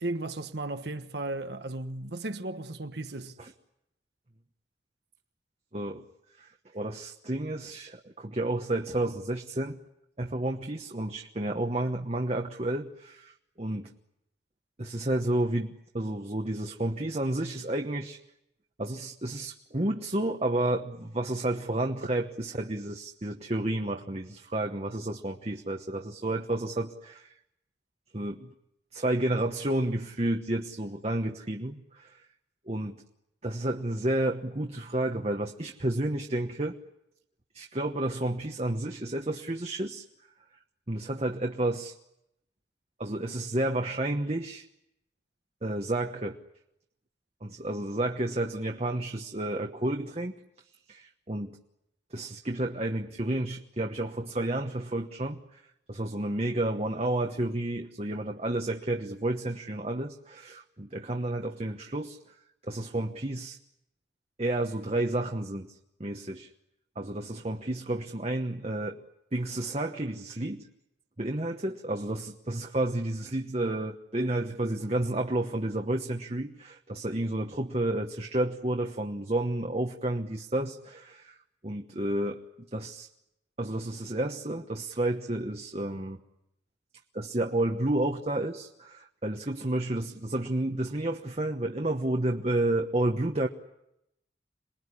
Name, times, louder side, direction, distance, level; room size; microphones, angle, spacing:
voice 1, 0.0-3.3, right 2 dB, 70° right, 1.2 m, -35 dB
voice 2, 5.7-6.0 6.4-9.8 10.2-13.9 14.8-18.2 18.8-27.3 28.1-28.5 28.9-32.2 32.7-33.0 33.4-36.8 37.5-40.0 40.9-41.9 43.0-44.7 45.6-46.4 47.4-50.3 50.9-51.6 52.1-55.6 55.9-62.2 62.6-63.6 64.4-65.7 66.0-66.5 67.0-69.0 69.3-70.7 71.2-81.4 81.6-82.4 82.7-83.1 83.6-86.2 87.1-93.5, right 1 dB, 35° right, 1.2 m, -31 dB
27.5 x 21.0 x 9.9 m
head